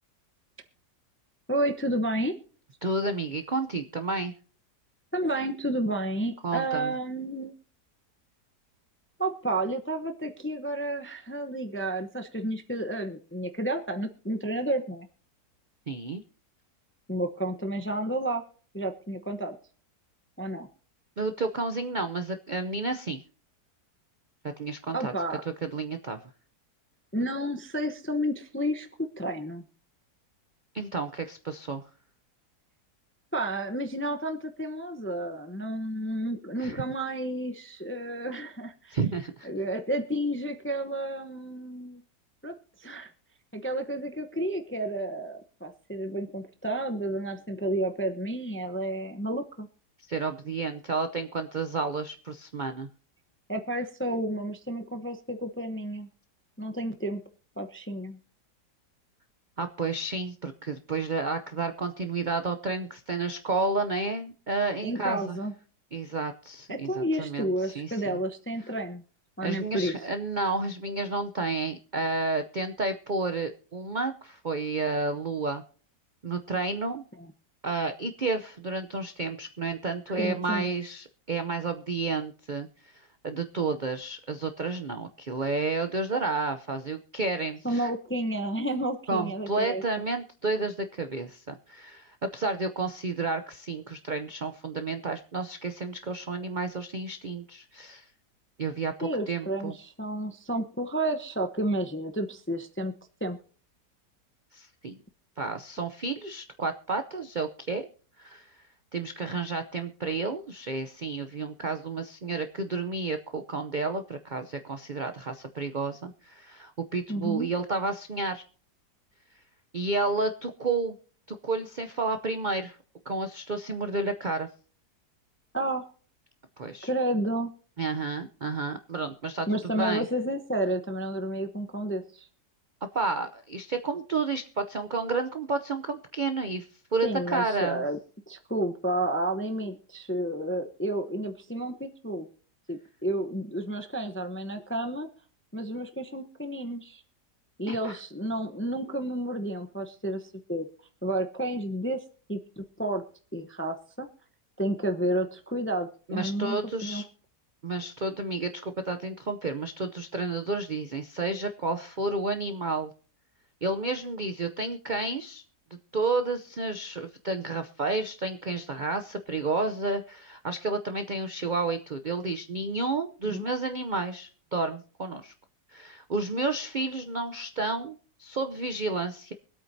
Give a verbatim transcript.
Oi, tudo bem? Tudo, amiga, e contigo também? Também, tudo bem. Conta-me. Ahm, opa, olha, estava-te aqui agora a ligar. Sabes que as minhas, ca- a minha cadela está no, no treinador, não é? Sim. O meu cão também já andou lá. Já te tinha contado, ou não? O teu cãozinho não, mas a, a menina sim. Já tinhas contado Opa, que a tua cadelinha estava. não sei se estou muito feliz com o treino. Então, o que é que se passou? Pá, imagina, ela está muito teimosa. Não, nunca, nunca mais eh, atinge aquela. hum, Pronto. Aquela coisa que eu queria, que era pá, ser bem comportada, de andar sempre ali ao pé de mim, ela é maluca. Ser obediente. Ela tem quantas aulas por semana? É pá, é só uma, mas também confesso que a culpa é minha. Não tenho tempo para a bichinha. Ah, pois sim, porque depois há que dar continuidade ao treino que se tem na escola, né? Ah, em Em casa. casa. Exato, Então, e as exatamente, tuas sim, sim. cadelas têm treino? Ou As nem por minhas, isso? não, as minhas não têm. Ah, tentei pôr uma, que foi a Lua, no treino. Sim. Ah, e teve durante uns tempos, que no entanto é a Sim, mais, é a mais obediente de todas, as outras não. Aquilo é o Deus dará, fazem o que querem, sou maluquinha, é maluquinha da cabeça. completamente doidas da cabeça. Apesar de eu considerar que sim, que os treinos são fundamentais, porque nós esquecemos que eles são animais, eles têm instintos. Eu vi há pouco Sim, os tempo, treinos são, são porreiros, só que imagina, tu precisas de tempo de tempo. sim, pá, são filhos de quatro patas, é o que é. Temos que arranjar tempo para eles. É assim, eu vi um caso de uma senhora que dormia com o cão dela, por acaso é considerado raça perigosa, o Pitbull, e Uhum. ele estava a sonhar. E ela tocou, tocou-lhe sem falar primeiro. O cão assustou-se e mordeu-lhe a cara. Ah, Pois. credo. Aham, aham. Pronto, mas está Mas tudo também vou bem. ser sincera, eu também não dormia com um cão desses. Opá, isto é como tudo. Isto pode ser um cão grande como pode ser um cão pequeno e fura-te a Sim, mas cara. ah, desculpa, há, há limites. Ah, eu, ainda por cima, um pitbull. Tipo, eu, os meus cães dormem na cama, mas os meus cães são pequeninos. E eles não, nunca me mordiam, podes ter a certeza. Agora, cães desse tipo de porte e raça, tem que haver outro cuidado. Eu Mas nunca punha um. todos, mas todo, amiga, desculpa estar a te interromper, mas todos os treinadores dizem, seja qual for o animal. Ele mesmo diz, eu tenho cães de todas as, tenho garrafeiros, tenho cães de raça perigosa, acho que ele também tem um chihuahua e tudo. Ele diz, nenhum dos meus animais dorme connosco. Os meus filhos não estão sob vigilância.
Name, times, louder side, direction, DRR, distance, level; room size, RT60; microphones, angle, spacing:
voice 1, 1.5-2.4 5.1-7.6 9.2-15.1 17.1-18.4 18.7-19.6 20.4-20.7 24.9-25.4 27.1-28.9 29.2-29.7 33.3-39.0 39.4-42.0 42.4-43.1 43.5-49.7 53.5-56.1 56.6-57.2 57.6-58.2 64.8-65.5 66.7-69.0 69.4-69.9 80.2-80.6 87.6-89.8 99.0-102.9 103.2-103.4 117.1-117.5 125.5-125.9 126.8-127.5 129.5-132.3 137.0-138.0 138.3-142.3 142.7-145.1 145.5-147.0 147.6-150.7 151.0-152.0 152.3-153.0 153.3-154.1 154.6-157.0 173.3-173.5, right 1 dB, 15° left, 7 dB, 0.5 m, -31 dB
voice 2, 2.8-4.3 6.4-6.9 15.9-16.2 21.2-23.2 24.6-25.1 25.6-26.2 30.7-31.8 36.6-36.8 38.9-39.5 50.1-52.9 59.6-65.4 65.9-68.2 69.4-75.6 76.2-77.0 77.6-82.9 83.2-87.9 89.1-98.1 98.6-99.7 104.5-105.0 105.4-107.9 108.2-108.5 108.9-118.4 119.7-120.9 121.3-122.8 123.1-124.5 126.6-126.9 127.8-130.1 132.9-136.7 136.9-137.8 147.7-148.0 156.1-157.0 157.6-162.9 163.6-165.4 165.9-175.3 175.7-179.3, right 3 dB, 55° right, 8 dB, 0.5 m, -31 dB
24.0 x 8.5 x 2.7 m, 0.44 s
omnidirectional pair, 1.8 m